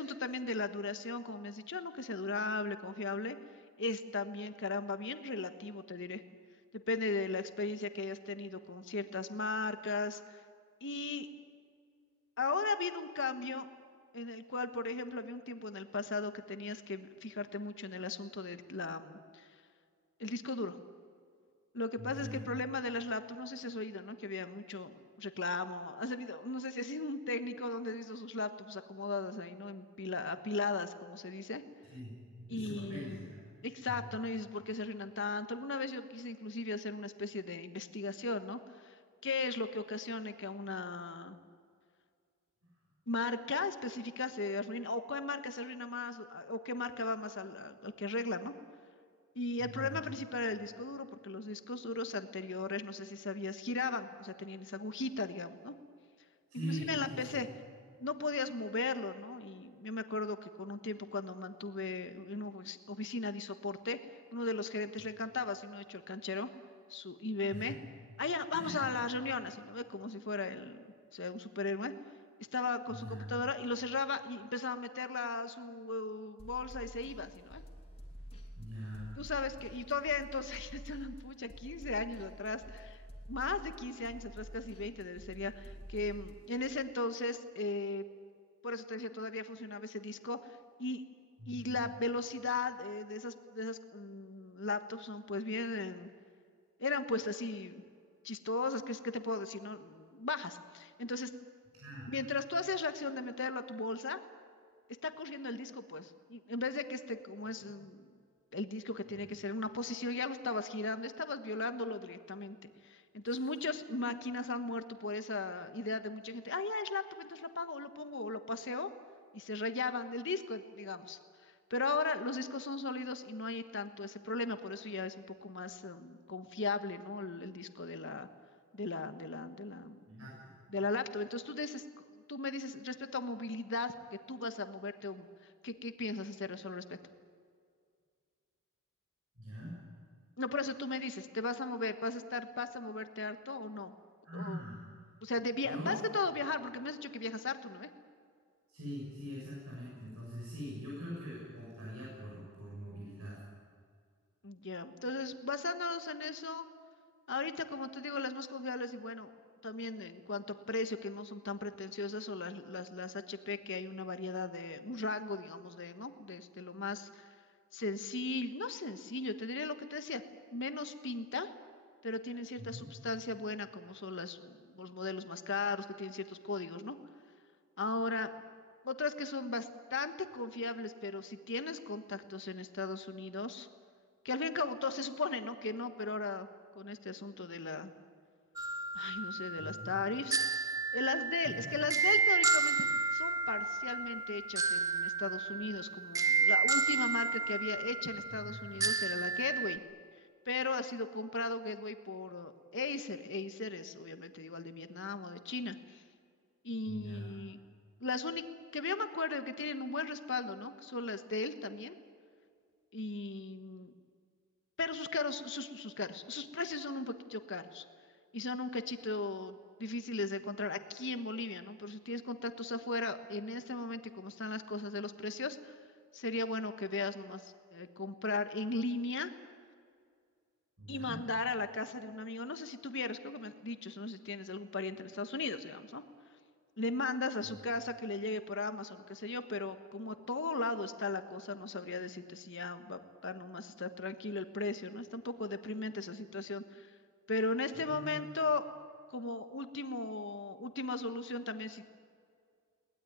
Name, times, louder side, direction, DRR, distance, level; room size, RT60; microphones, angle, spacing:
voice 1, 0.0-3.4 3.8-6.2 6.7-10.2 10.8-11.3 12.4-13.7 14.1-19.5 20.2-20.8 21.7-31.6 32.5-33.3 33.6-38.9 39.2-41.4 43.1-48.5 49.3-55.8 56.5-57.5 58.0-64.0 64.3-66.5 66.9-67.8 68.2-71.9 72.5-77.6 79.2-83.0 83.3-88.0 88.6-90.4 90.8-91.0 91.5-96.1 96.8-97.8 98.2-101.3 102.1-104.2 105.0-108.1 108.5-112.6 112.8-118.9 119.3-121.2 121.7-128.3 128.7-130.0 130.7-131.8 132.3-133.9 134.3-135.3 135.6-136.8 140.4-143.9 144.3-144.6 145.2-147.9 154.4-156.7 157.3-159.3 159.6-167.3 167.7-170.2 170.5-171.5 172.0-177.0 177.8-178.3 178.8-183.7 184.2-186.5 186.7-187.9 188.9-190.6 190.9-192.9 193.1-199.8 200.5-205.8 206.6-207.6 208.0-208.4 208.7-212.0 212.9-213.9 214.8-217.8 218.3-225.7 226.1-229.3 230.9-236.0 236.8-246.9 247.3-248.7 249.1-251.9, left 3 dB, 60° left, 9 dB, 1.3 m, -37 dB
voice 2, 22.0-22.4 31.9-33.4 33.9-34.0 49.6-50.0 56.5-57.4 67.5-67.8 68.5-68.9 72.9-73.3 78.6-79.1 91.4-91.7 101.7-102.1 130.1-130.5 139.4-139.8 144.2-144.8 145.6-145.9 148.7-153.4 172.6-172.9 189.6-189.9 191.4-191.8 198.4-198.8 206.9-207.3 230.8-231.2 247.7-248.1, equal, 90° right, -4 dB, 7.3 m, -43 dB
sound 1, 76.4-86.6, equal, 25° left, 2.9 m, -50 dB
sound 2, 188.6-199.8, right 4 dB, 15° right, 0.7 m, -32 dB
22.5 x 19.5 x 9.5 m, 2.1 s
head